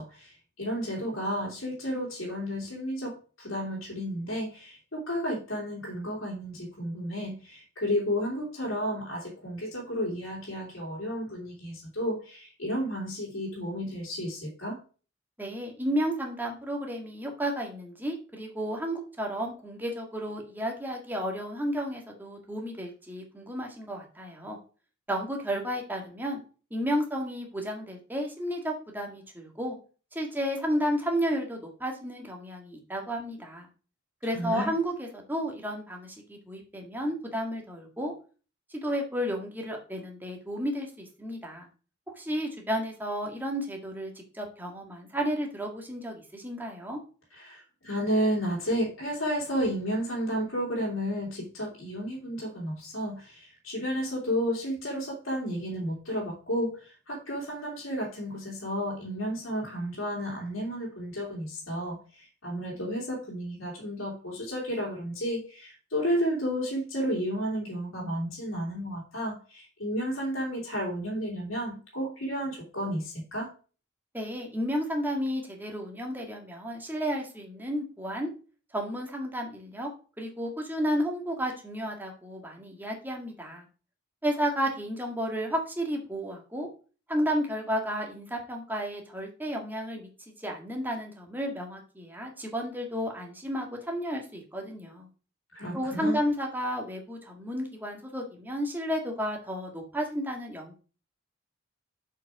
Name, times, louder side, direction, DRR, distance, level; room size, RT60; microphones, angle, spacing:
voice 1, 0.0-14.8 34.3-34.7 47.3-73.5 95.5-96.2, equal, 75° left, -4 dB, 2.8 m, -32 dB
voice 2, 15.4-24.6 25.1-26.4 26.7-29.8 30.1-33.7 34.2-38.1 38.7-41.7 42.2-47.0 74.1-78.3 78.7-79.9 80.2-83.6 84.2-86.7 87.1-90.1 90.4-95.1 95.7-100.8, equal, 10° right, 1 dB, 1.8 m, -32 dB
7.2 x 5.5 x 4.8 m, 0.36 s
head